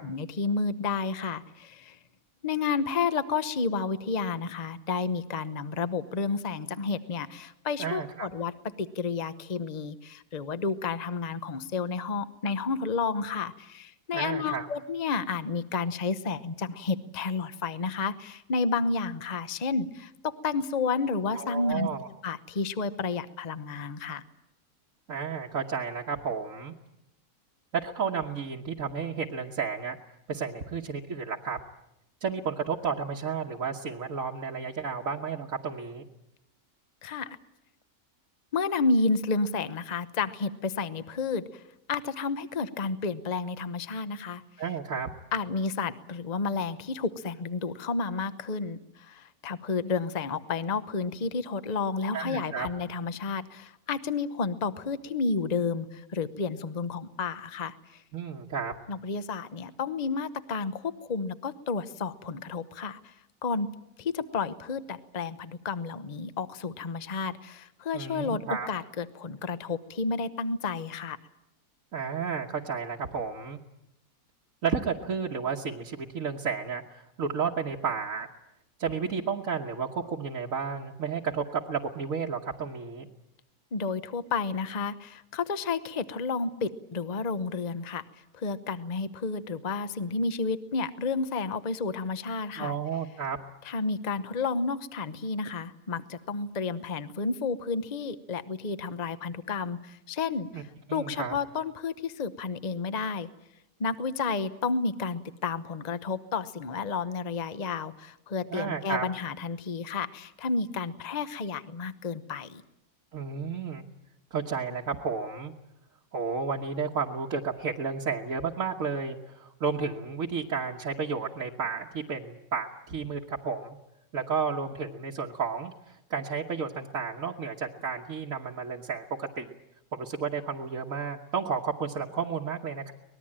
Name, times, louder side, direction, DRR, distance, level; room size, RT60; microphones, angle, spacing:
voice 1, 0.0-2.0 2.4-8.5 8.8-21.9 22.2-24.2 37.0-37.4 38.5-41.6 41.9-44.4 45.3-58.0 58.9-63.1 63.4-63.7 64.0-71.2 83.7-88.0 88.3-92.8 93.6-103.3 103.8-112.6, left 4 dB, 35° left, 12 dB, 0.9 m, -31 dB
voice 2, 7.8-8.3 14.1-14.7 21.4-22.1 25.1-26.7 27.7-30.0 30.3-31.6 32.2-36.1 44.6-45.1 52.1-52.7 58.1-58.7 67.9-68.7 71.9-73.6 74.6-78.3 78.8-83.1 92.6-93.4 100.5-100.6 100.9-101.3 108.5-109.0 113.1-113.8 114.3-115.5 116.1-123.8 124.1-129.5 129.9-132.9, right 6 dB, 60° right, -1 dB, 1.6 m, -32 dB
24.5 x 20.0 x 8.8 m, 0.84 s
omnidirectional pair, 1.6 m